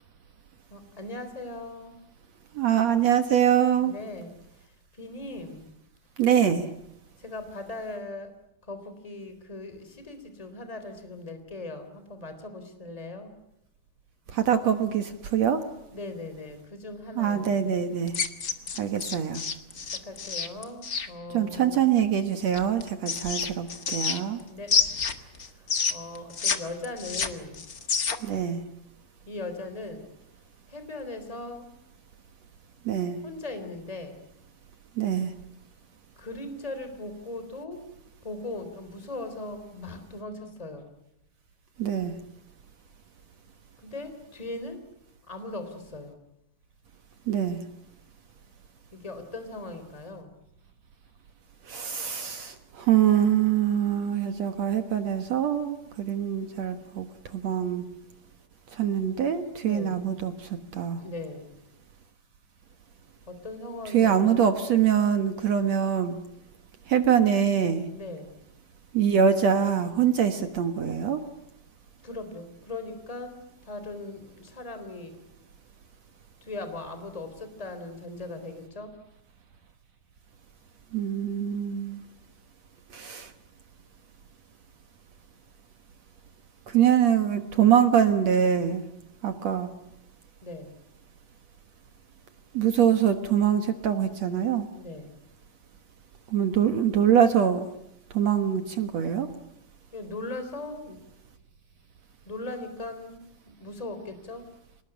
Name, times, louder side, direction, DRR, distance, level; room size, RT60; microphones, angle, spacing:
voice 1, 0.7-2.0 3.8-4.3 4.9-5.7 7.2-8.3 8.6-13.3 15.9-17.7 20.0-21.9 24.3-24.7 25.5-27.6 29.3-30.0 30.7-31.7 33.2-34.2 36.2-37.8 38.2-40.9 43.8-44.8 45.3-46.2 48.9-50.3 59.6-60.1 61.0-61.6 63.3-64.3 67.9-68.3 72.0-75.2 76.4-78.9 90.4-90.7 94.7-95.1 99.9-101.0 102.2-104.5, left 2 dB, 10° left, 9 dB, 3.4 m, -39 dB
voice 2, 2.5-3.9 6.2-6.7 14.3-15.6 17.2-18.1 18.8-19.4 21.3-24.4 28.2-28.6 32.9-33.2 35.0-35.3 41.8-42.1 47.3-47.6 51.7-57.9 58.7-61.0 63.9-66.2 66.9-67.9 68.9-71.2 80.9-82.0 82.9-83.3 86.7-88.8 89.2-89.7 92.5-94.7 96.3-97.7 98.1-99.3, right 8 dB, 60° right, 8 dB, 2.1 m, -24 dB
sound 1, 18.1-21.1 22.5-24.4 24.7-26.6 26.8-28.4, left 6 dB, 55° left, 0.9 m, -28 dB
27.5 x 19.5 x 10.0 m, 0.81 s
omnidirectional pair, 4.3 m